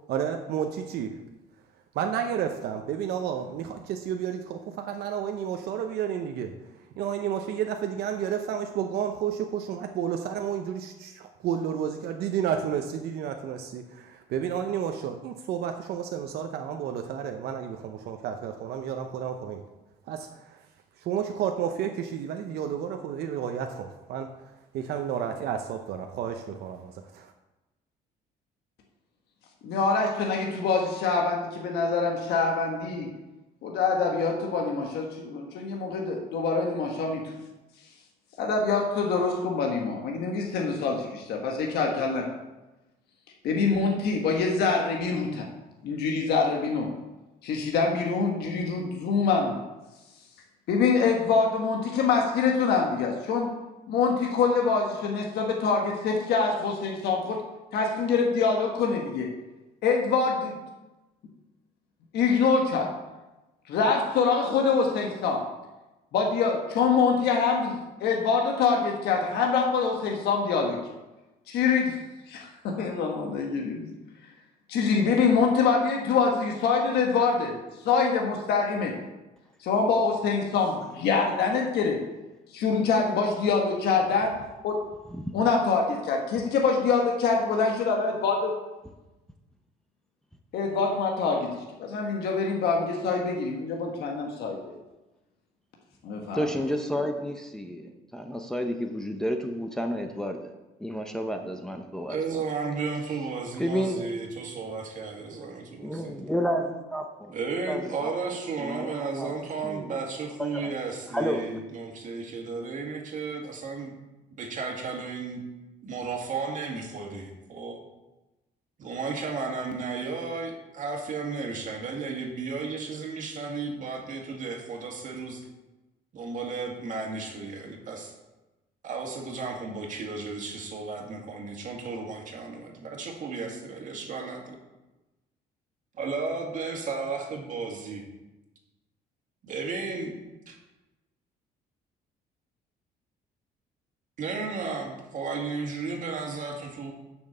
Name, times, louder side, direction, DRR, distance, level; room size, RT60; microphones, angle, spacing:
voice 1, 0.1-1.2 1.9-6.5 7.0-19.6 20.1-20.6 21.0-24.3 24.7-27.3, right 8 dB, 70° right, 5 dB, 0.7 m, -31 dB
voice 2, 29.6-33.1 33.6-37.3 38.4-42.3 43.4-45.5 45.8-46.9 47.4-49.6 50.7-53.5 53.9-57.4 57.7-59.3 59.8-60.6 62.1-62.9 63.7-65.4 66.1-70.8 71.5-72.0 72.3-73.9 74.7-77.6 77.8-78.9 79.6-82.0 82.5-84.8 85.3-88.5 90.5-94.7 96.0-96.4, left 4 dB, 75° left, 1 dB, 1.3 m, -25 dB
voice 3, 96.3-100.5 100.8-102.4 103.6-104.1 105.3-107.3 107.6-108.1 108.6-109.4 109.6-110.0 110.4-110.7 111.1-111.5, equal, 5° left, 3 dB, 0.8 m, -31 dB
voice 4, 102.1-106.1 107.3-113.9 114.4-115.4 115.8-117.8 118.8-125.4 126.1-128.1 128.8-134.6 136.0-138.0 139.4-140.1 140.5-140.6 144.2-146.9, right 4 dB, 50° right, 1 dB, 2.1 m, -34 dB
7.0 x 6.1 x 6.6 m, 1.1 s
cardioid pair, 110°, 17 cm